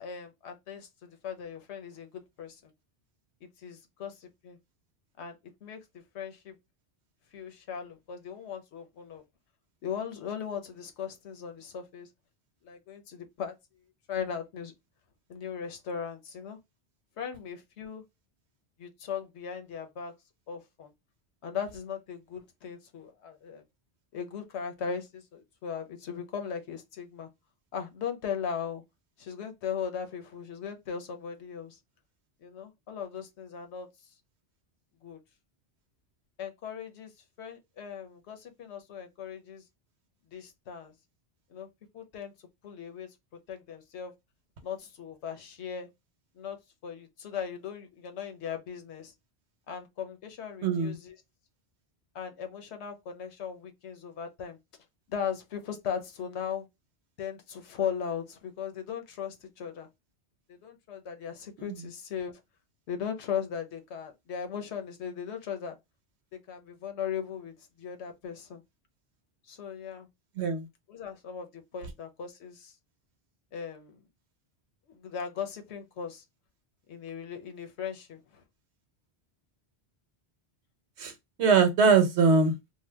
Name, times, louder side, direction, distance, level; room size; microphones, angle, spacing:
voice 1, 0.0-2.7 3.6-4.6 5.2-5.4 5.6-6.5 7.3-9.2 9.8-12.1 12.6-13.5 14.1-14.7 15.3-16.6 17.2-18.0 18.8-20.1 20.5-20.9 21.4-23.6 24.1-27.3 27.7-28.8 29.2-31.8 32.4-33.9 35.0-35.2 36.4-37.1 37.4-39.6 40.3-40.9 41.5-41.7 41.9-42.3 42.6-43.1 43.5-44.1 44.6-45.9 46.3-49.1 49.7-51.2 52.1-54.6 55.1-56.6 57.2-59.9 60.5-62.4 62.9-65.8 66.3-68.6 69.4-70.1 70.9-72.8 73.5-74.0 74.9-76.2 76.9-78.4, left 7 dB, 85° left, 1.0 m, -38 dB
voice 2, 50.6-50.9 61.6-61.7 70.4-70.6 81.0-81.1 81.4-82.5, right 5 dB, 80° right, 1.1 m, -22 dB
2.7 x 2.2 x 3.2 m
omnidirectional pair, 1.1 m